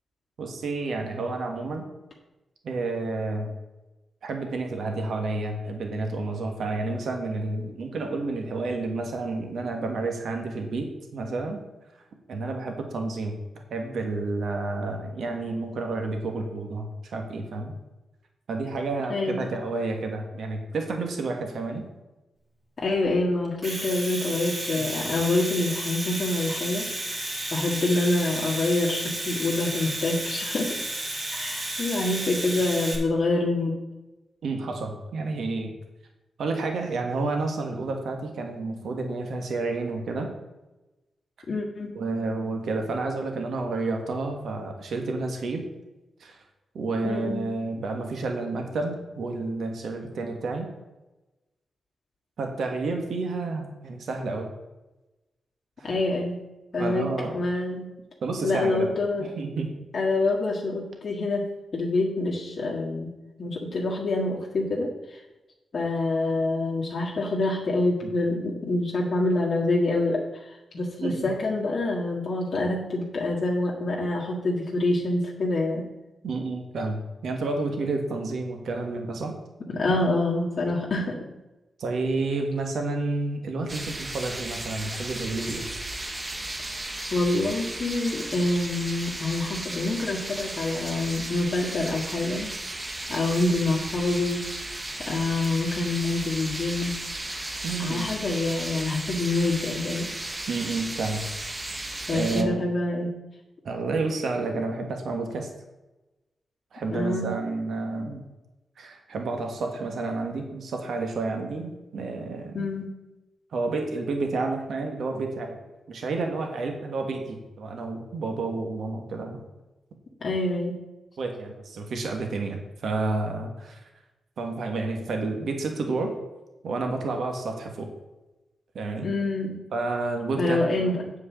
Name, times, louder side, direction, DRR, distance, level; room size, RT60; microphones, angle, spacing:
voice 1, 0.4-1.8 2.6-3.5 4.2-11.6 12.3-13.4 13.7-17.7 18.5-21.8 34.4-35.7 36.4-40.3 41.9-45.6 46.2-46.4 46.7-50.7 52.4-54.5 55.8-55.9 56.8-57.3 58.2-59.7 68.0-68.1 71.0-71.3 76.2-79.3 81.8-85.7 97.6-98.1 100.5-101.2 102.1-102.7 103.6-105.5 106.7-108.3 108.8-112.7 113.5-115.6 115.9-119.4 121.2-123.8 124.4-126.1 126.6-127.9 128.7-129.1 129.7-130.9, right 3 dB, 75° right, 3 dB, 1.6 m, -30 dB
voice 2, 19.1-19.5 22.8-27.2 27.5-30.8 31.3-33.8 41.5-41.9 47.0-47.4 55.8-56.3 56.7-57.8 58.4-59.3 59.9-61.5 61.7-63.1 63.4-65.2 65.7-75.8 79.7-81.2 87.1-92.5 93.1-94.4 95.0-97.0 97.8-100.1 102.1-103.1 106.9-107.3 112.5-112.9 120.2-120.7 129.0-129.6 130.4-131.0, left 2 dB, 50° left, -4 dB, 1.7 m, -26 dB
Domestic sounds home sounds, 23.4-32.9, right 1 dB, 40° right, 2.6 m, -32 dB
sound 1, 83.7-102.4, right 2 dB, 20° right, 0.9 m, -35 dB
8.5 x 4.7 x 7.2 m, 1.0 s
cardioid pair, 90°, 0 cm